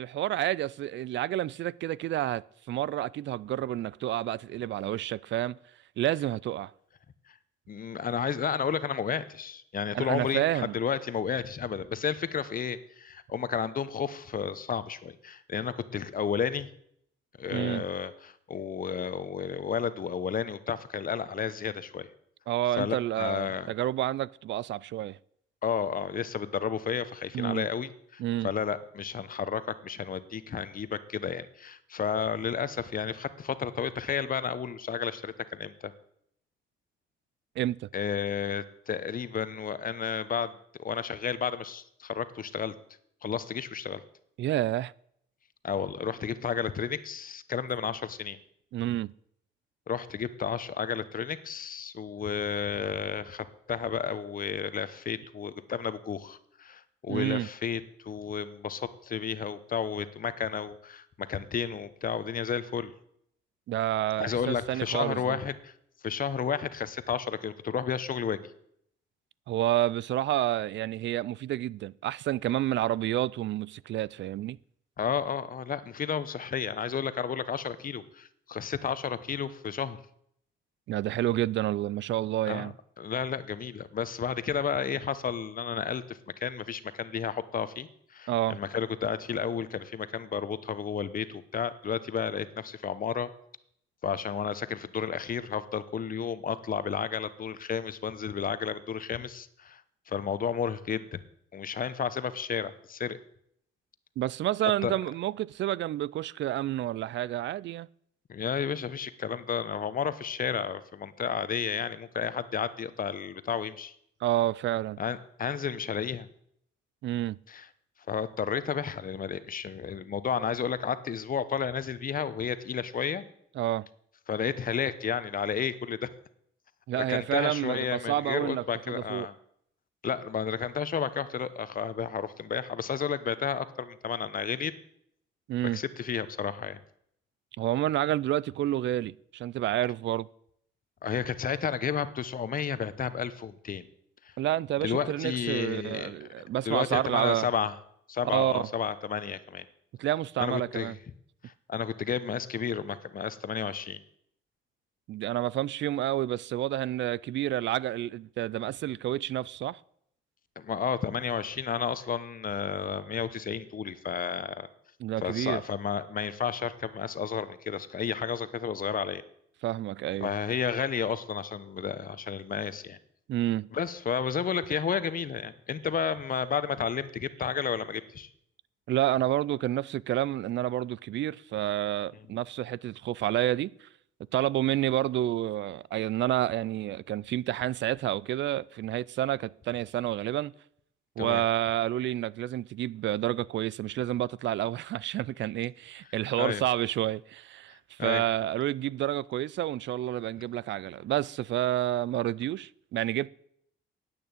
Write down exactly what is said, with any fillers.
الحوار عادي، اصل العجله مسيرك كده كده هت- في مره اكيد هتجرب انك تقع بقى، تتقلب على وشك، فاهم؟ لازم هتقع. م، انا عايز، لا انا اقول لك انا ما وقعتش يعني طول انا انا عمري لحد فاهم. دلوقتي ما وقعتش ابدا، بس هي الفكره في ايه؟ هم كان عندهم خوف آه، صعب شويه، لان انا كنت الاولاني امم. آه، و- وولد واولاني وبتاع، فكان القلق عليا زياده شويه. اه انت فلا اه التجربه عندك بتبقى اصعب شويه. اه آه، لسه بتدربوا فيا فخايفين عليا امم. قوي. امم. فلا لا مش هنحركك مش هنوديك هنجيبك كده يعني. فللاسف يعني خدت فتره طويله. تخيل بقى انا اول عجله اشتريتها كان امتى؟ امتى؟ آه تقريبا وانا بعد وانا شغال، بعد ما اتخرجت واشتغلت، خلصت جيش واشتغلت. ياه. اه والله رحت جبت عجله ترينكس، الكلام ده من عشر سنين. امم. رحت جبت عش... عجله ترينكس وخدتها بقى ولفيت وجبتها من ابو جوخ، امم. ولفيت وانبسطت بيها وبتاع، ومكنه ومكانتين وبتاع ودنيا زي الفل. ده عايز اقول احساس لك تاني في شهر خالص ده. واحد في شهر واحد خسيت عشرة كيلو، كنت بروح بيها الشغل واجي. هو بصراحه يعني هي مفيده جدا، احسن كمان من العربيات والموتوسيكلات، فاهمني؟ اه اه اه لا مفيده وصحيه. انا عايز اقول لك انا بقول لك عشرة كيلو، خسيت عشرة كيلو في شهر. لا ده حلو جدا والله، ما شاء الله يعني. اه لا لا جميله. بس بعد كده بقى ايه حصل؟ ان انا نقلت في مكان مفيش مكان ليها احطها فيه. اه. المكان اللي كنت قاعد فيه الاول كان في مكان بربطها جوه البيت وبتاع، دلوقتي بقى لقيت نفسي في عماره. فعشان وانا ساكن في الدور الاخير هفضل كل يوم اطلع بالعجله الدور الخامس وانزل بالعجله بالدور الخامس. فالموضوع مرهق جدا ومش هينفع اسيبها في الشارع تتسرق. بس مثلا انت حتى ممكن تسيبها جنب كشك امن ولا حاجه عادي يعني. يا يا باشا مفيش الكلام ده، أنا عمارة في الشارع في منطقة عادية يعني ممكن أي حد يعدي يقطع البتاع ويمشي. اه فعلا. هن- هنزل مش هلاقيها. امم. فاضطريت أبيعها لأن ما لقيت- مش الموضوع. أنا عايز أقول لك قعدت أسبوع طالع نازل بيها وهي تقيلة شوية. اه. فلقيت هلاك يعني على إيه كل ده. لا هي ركنتها فعلا شوية بتبقى من صعبه غير، قوي قلت انك بعد كده تاخدها فوق. آه. لا بعد ركنتها شوية بعد كده رحت لا، أخ- أبيعها، رحت مبيعها. بس عايز أقول لك بعتها أكتر من ثمنها إنها غليت. امم. فكسبت فيها بصراحة يعني. هو عموما العجل دلوقتي كله غالي عشان تبقى عارف برضه. هي كانت ساعتها أنا جايبها ب تسعمية، بعتها ب ألف ومئتين. لا انت يا باشا الترينكس دلوقتي آه، بسمع دلوقتي اسعار ثمنها الع... سبعة سبعة اه اه سبعة تمانية كمان. بتلاقيها انا مستعمله كنت كمان. انا كنت جايب مقاس كبير، مك- مقاس تمانية وعشرين. دي انا ما فهمش فيهم قوي، بس واضح ان كبيره العجل ده، ده مقاس الكاوتش نفسه صح؟ ما- اه تمانية وعشرين انا اصلا آه، مية وتسعين طولي. ف ده فص- كبير. فما ما ينفعش اركب مقاس اصغر من كده، اي حاجه اصغر كده تبقى صغيره عليا. فاهمك ايوه. فهي غاليه اصلا عشان عشان المقاس يعني. امم. بس فزي ما بقول لك هي هوايه جميله يعني. انت بقى ما بعد ما اتعلمت جبت عجله ولا ما جبتش؟ لا انا برضو كان نفس الكلام، ان انا برضو الكبير، فنفس حته الخوف عليا دي. طلبوا مني برضو آه، ان انا يعني كان في امتحان ساعتها او كده في نهايه السنه، كانت تانية ثانوي غالبا. تمام. وقالوا لي انك لازم تجيب درجه كويسه، مش لازم بقى تطلع الاول عشان كان ايه الحوار ايوه صعب شويه. ايوه فقالوا لي تجيب درجه كويسه وان شاء الله نبقى نجيب لك عجله، بس فما رضيوش يعني. جبت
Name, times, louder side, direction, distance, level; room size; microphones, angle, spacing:
voice 1, 0.0-5.6 6.0-6.7 9.9-10.7 17.5-17.8 22.5-25.2 27.3-27.7 28.2-28.5 37.6-37.9 44.4-44.9 48.7-49.1 57.1-57.5 63.7-65.4 69.5-74.6 80.9-82.7 88.3-88.6 104.2-107.9 114.2-115.0 117.0-117.4 123.6-123.9 126.9-129.3 135.5-135.8 137.6-140.3 144.4-147.5 148.3-148.6 150.0-150.9 155.1-159.8 165.0-165.6 169.6-170.3 173.3-173.7 178.9-183.9 184.3-190.5 191.2-203.3, right 13 dB, 65° right, 0.4 m, -29 dB
voice 2, 7.7-16.7 17.4-22.1 22.8-23.7 25.6-35.9 37.9-42.7 43.2-44.0 45.6-48.4 49.9-62.9 64.2-65.7 66.0-68.4 75.0-80.0 82.5-82.7 83.0-93.3 94.0-99.8 100.1-101.2 101.5-103.2 104.8-104.9 108.3-113.9 115.0-116.3 117.5-117.7 118.1-123.2 124.3-126.1 126.9-129.3 130.0-134.7 135.7-136.8 141.0-143.8 144.2-144.3 144.8-146.3 146.6-147.7 148.1-149.6 150.4-150.9 151.4-154.0 160.6-164.7 165.2-169.2 170.2-173.0 173.7-178.3 191.2-191.4 196.4-196.6 198.0-198.2, left 7 dB, 45° left, 1.0 m, -32 dB
10.5 x 8.7 x 8.8 m
cardioid pair, 90°, 20 cm